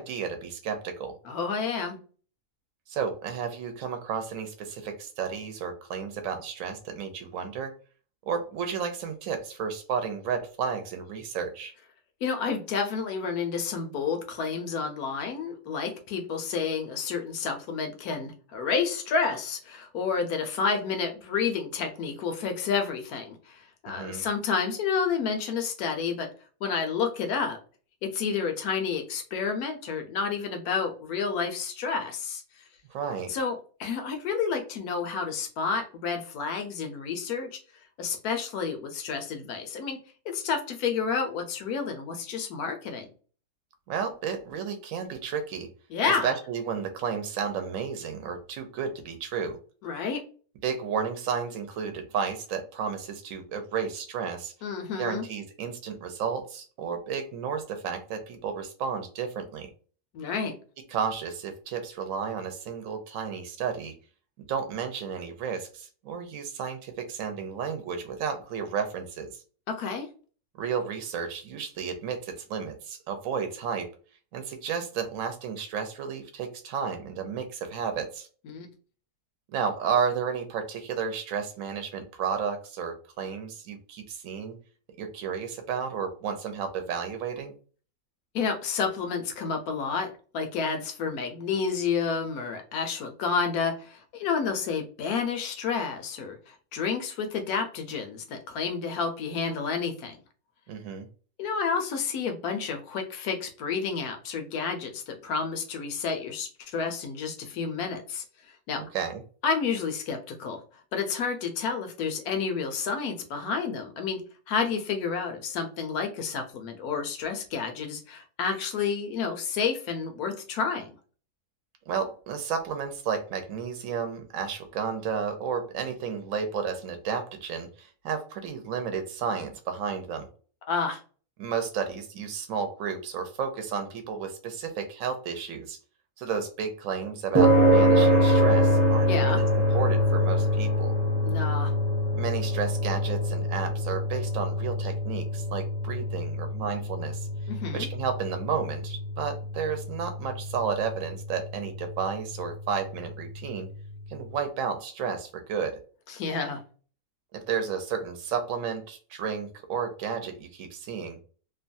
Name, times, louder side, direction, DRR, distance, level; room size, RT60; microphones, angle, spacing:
voice 1, 0.0-1.2 2.9-7.7 8.3-11.7 23.9-24.2 32.9-33.3 43.9-45.7 46.1-49.6 50.6-54.5 55.0-59.7 60.9-63.9 64.5-69.3 70.6-73.9 74.3-78.3 79.5-84.6 85.0-87.5 100.7-101.1 108.8-109.2 121.9-130.3 131.4-135.8 136.2-139.5 139.7-140.9 142.1-147.3 147.7-153.7 154.1-155.8 157.3-161.2, right 6 dB, 70° right, 6 dB, 1.0 m, -32 dB
voice 2, 1.2-2.0 12.2-26.3 26.6-27.6 28.0-32.4 33.3-37.6 38.0-40.0 40.2-43.1 45.9-46.4 49.8-50.2 54.6-55.2 60.1-60.5 69.7-70.1 78.4-78.7 88.3-100.2 101.4-108.2 108.7-108.8 109.4-110.6 110.9-114.2 114.5-120.9 130.7-131.0 139.1-139.4 141.2-141.7 147.5-147.9 156.1-156.6, left 5 dB, 85° left, 5 dB, 1.2 m, -30 dB
sound 1, 137.3-153.9, equal, 15° right, 0.6 m, -25 dB
3.0 x 2.2 x 2.5 m, 0.39 s
omnidirectional pair, 1.6 m